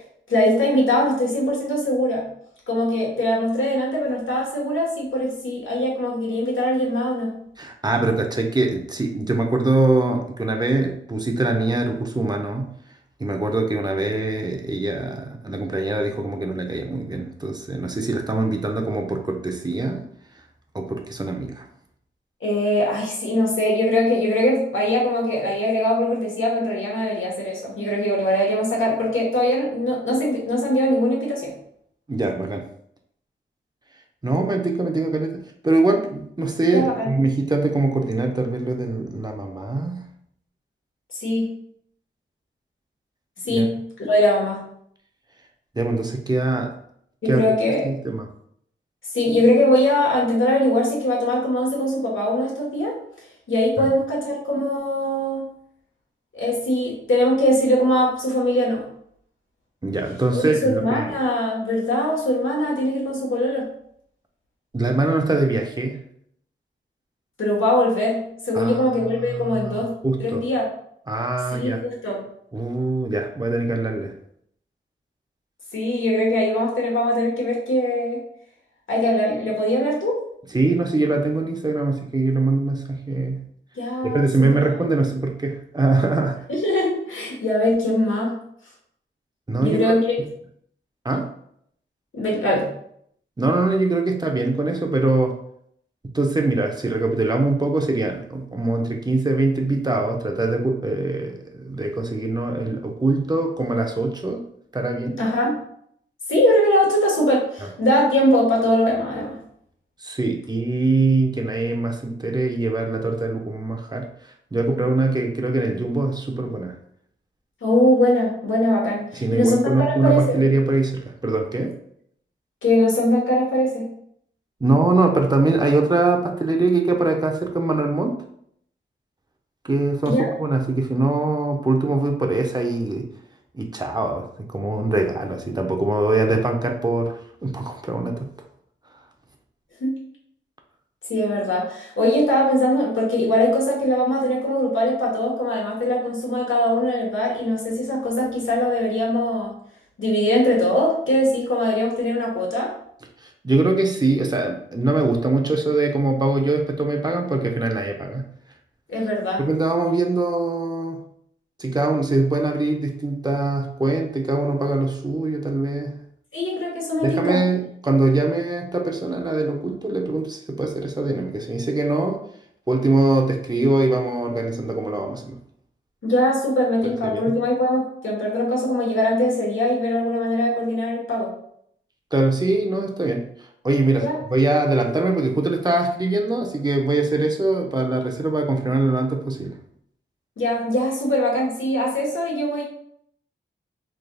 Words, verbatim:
La lista de invitados no estoy cien por ciento segura. Como que te la mostré delante, pero no estaba segura si por si ella como que quería invitar a alguien más o no. Ah, pero cachai que, sí, yo me acuerdo que una vez pusiste a la niña de recursos humanos y me acuerdo que una vez ella, la compañera dijo como que no le caía muy bien. Entonces, no sé si la estamos invitando como por cortesía o porque son amigas. Eh, ay, sí, no sé, yo creo que, yo creo que ella como que la había agregado por cortesía, pero en realidad no debería hacer eso. Yo creo que igual deberíamos sacar, porque todavía no, no se, no se ha enviado ninguna invitación. Ya, bacán. No, me pica, me pica caleta. Pero igual, no Ya, sé, bacán. me dijiste como coordinar tal vez lo de la mamá. Sí, Ya, sí, lo de la mamá. ya, pues entonces queda, Yo queda creo pendiente el que, tema. sí, yo creo que voy a, a intentar averiguar si es que va a tomar como once con su papá uno de estos días, y ahí Ya. podemos cachar como eh, si tenemos que decirle como a su familia o no. Ya, Oye, entonces, su lo que- hermana, ¿verdad? O su hermana tiene que ir con su pololo. la hermana no está de viaje. Pero va a volver. Según yo, como que vuelve como en Ah, dos, tres justo. días. Ah, Sí, ya. justo. Uh, ya, voy a tener que hablarle. Sí, yo creo que ahí vamos a tener, vamos a tener que ver que hay que hablar. ¿Le podía hablar tú? Sí, no sé, yo la tengo en Instagram, así que yo le mando un mensaje. Ya, Espérate, si me, me sí. responde, no sé por qué. Y a ver quién más. No, Yo yo creo creo. que. ¿Ah? Ven, dale. No, no, no, yo creo que está bien con eso, pero entonces, mira, si recapitulamos un poco, serían como entre quince y veinte invitados, tratar de, ocu- eh, de conseguirnos el oculto como a las ocho, ¿estará bien? Ajá. Sí, yo creo que la otra está súper. Ah. Da tiempo para todo lo demás, además. Sí, y que nadie más se entere y llevar la torta de como un manjar. Yo voy a comprar una que creo que en el Jumbo es súper buena. Oh, buena, buena, bacán. Si no, Y no igual son tan caras, conozco una parece. pastelería por ahí cerca. ¿Perdón, qué? Que no son tan caras, parece. No, no, pero también hay otra pastelería que queda por acá cerca en Manuel Montt, que son súper ¿Ya? buenas, así que si no, por último fui por esa y, y chao, es como un regalo, así tampoco me voy a desbancar por, por comprar una torta. Sí, es verdad. Oye, estaba pensando, porque igual hay cosas que las vamos a tener como grupales para todos, como además del consumo de cada uno en el bar, y no sé si esas cosas quizás las deberíamos dividir entre todos. ¿Qué decís? ¿Cómo deberíamos tener una cuota? Yo creo que sí, o sea, no me gusta mucho eso de cómo pago yo, después todos me pagan, porque al final nadie paga. Es Porque verdad. andábamos viendo si cada uno se pueden abrir distintas cuentas y cada uno paga lo suyo, tal vez. Sí, yo creo que eso me tinca. Déjame, cuando llame a esta persona, la del oculto, le pregunto si se puede hacer esa dinámica. Si me dice que no, por último te escribo y vamos organizando cómo lo vamos haciendo. Ya, súper me ¿Parece tinca. Por último, bien? ahí podemos, en peor de los casos, como llegar antes de ese día y ver alguna manera de coordinar el pago. Claro, sí, no, está bien. Oye, mira, Ya, voy a adelantarme porque justo le estaba escribiendo, así que voy a hacer eso para la reserva para confirmarlo lo antes posible. ya, ya, súper bacán. Sí, haz eso y yo voy.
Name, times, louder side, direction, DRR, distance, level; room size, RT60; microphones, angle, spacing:
voice 1, 0.3-2.3 2.7-7.3 22.4-31.5 36.7-37.1 41.2-41.5 43.5-43.8 44.1-44.7 47.2-47.8 49.1-53.0 53.5-55.4 56.3-58.8 60.3-63.7 67.4-69.9 70.2-70.7 71.5-72.2 75.7-78.2 78.9-80.2 83.7-84.6 86.5-88.4 89.6-90.1 92.1-92.7 105.2-105.6 106.3-109.4 117.6-120.3 122.6-123.9 130.1-130.3 139.8-140.0 141.1-149.5 150.0-152.7 158.9-159.4 166.3-167.4 176.0-181.3 184.0-184.2 190.4-192.6, left 1 dB, 80° left, -3 dB, 1.2 m, -21 dB
voice 2, 7.6-12.7 13.2-20.1 20.7-21.6 32.1-32.7 34.2-40.0 43.5-43.7 45.8-46.7 47.3-47.4 47.8-48.3 59.8-61.1 64.7-66.0 68.5-70.4 71.1-71.8 72.5-74.1 80.5-83.5 84.0-86.4 89.5-89.9 91.0-91.3 93.4-95.4 96.1-104.4 104.7-105.2 110.0-114.1 114.5-116.7 119.1-121.8 124.6-128.2 129.7-133.1 133.5-138.3 153.2-158.2 159.4-161.0 161.6-165.9 167.0-172.2 172.7-175.4 177.0-177.4 182.1-183.3 183.6-189.6, right 2 dB, 20° right, 3 dB, 0.5 m, -22 dB
3.8 x 3.3 x 2.3 m, 0.68 s
wide cardioid pair, 115°, 20 cm